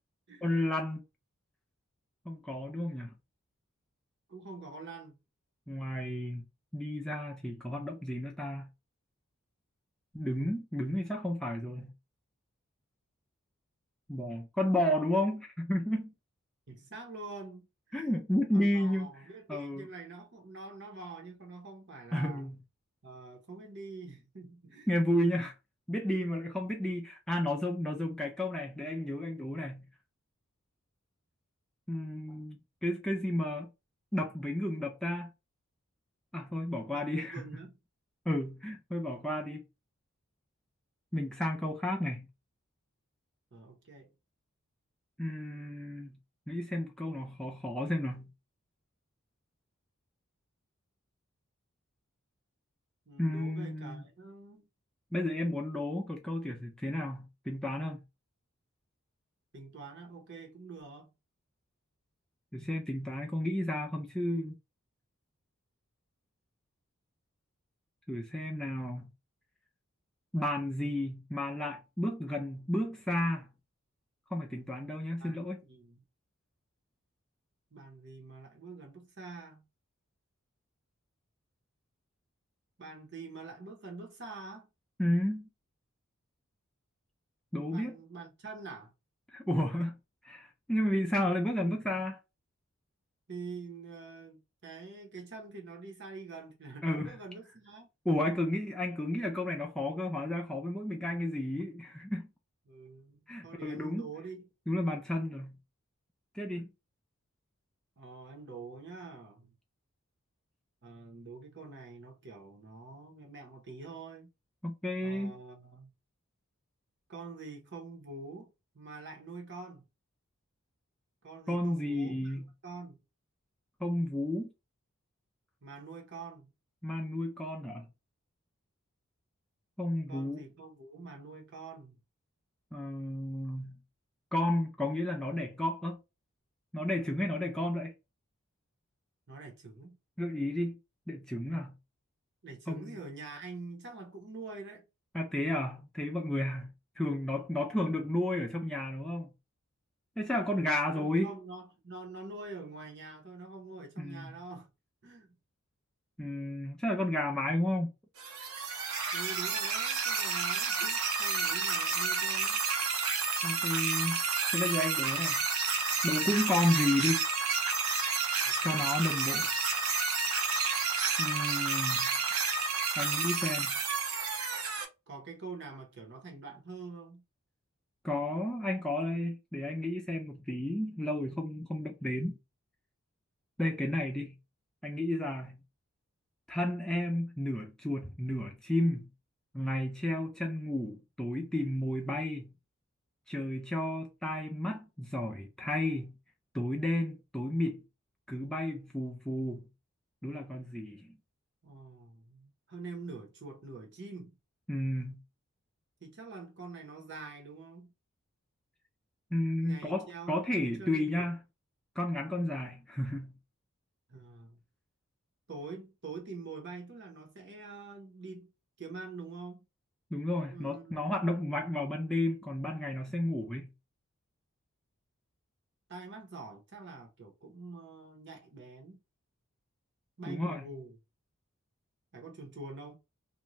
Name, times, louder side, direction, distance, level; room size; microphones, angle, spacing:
voice 1, 0.4-1.0 2.3-3.1 5.7-6.4 6.7-8.7 10.1-11.9 14.1-16.1 17.9-19.1 19.5-19.9 22.1-22.6 24.9-25.5 25.9-29.9 31.9-32.6 32.8-33.7 34.1-35.3 36.3-37.6 38.3-39.6 41.1-42.3 45.2-46.2 46.5-48.3 53.2-54.0 55.1-58.0 62.5-64.6 68.1-69.1 70.3-73.5 74.3-75.6 85.0-85.5 87.5-88.0 89.3-90.0 90.2-92.2 96.8-97.2 98.1-102.3 103.3-104.1 104.7-105.5 106.3-106.7 114.6-115.4 121.5-122.5 123.8-124.5 126.8-127.9 129.8-130.4 132.7-133.8 134.3-136.0 136.7-137.9 140.2-140.8 141.1-141.7 142.7-142.9 145.1-146.7 147.0-149.3 150.2-151.3 154.0-154.4 156.2-157.9 163.4-164.2 164.5-165.4 166.0-167.2 168.6-169.5 171.2-172.2 173.0-173.8 178.0-182.4 183.6-184.4 184.8-185.6 186.5-189.1 189.5-192.5 193.3-196.1 196.5-197.8 198.3-199.7 200.2-201.1 204.7-205.2 209.3-211.4 212.0-213.4 220.1-223.7 230.3-230.7, left 1 dB, 5° left, 0.3 m, -32 dB
voice 2, 4.3-5.2 16.7-18.1 18.5-22.5 23.0-24.9 36.9-37.7 43.5-44.1 53.1-54.7 59.5-61.1 75.2-75.4 75.7-76.0 77.7-79.6 82.8-84.7 87.7-88.9 93.3-97.9 102.7-104.5 108.0-109.5 110.8-114.3 115.0-115.9 117.1-118.5 118.7-119.8 121.2-123.0 125.6-126.5 130.1-132.0 139.3-140.0 142.4-144.8 150.9-154.7 155.0-155.3 159.1-162.7 168.4-168.8 175.1-177.2 201.6-204.3 206.0-207.9 209.6-210.5 210.8-211.3 214.1-214.6 215.5-218.5 218.8-219.6 220.5-220.9 225.9-229.0 230.2-231.0 232.1-233.0, right 3 dB, 55° right, 0.8 m, -46 dB
sound 1, 158.2-174.8, right 5 dB, 75° right, 0.8 m, -30 dB
2.5 x 2.2 x 3.0 m
head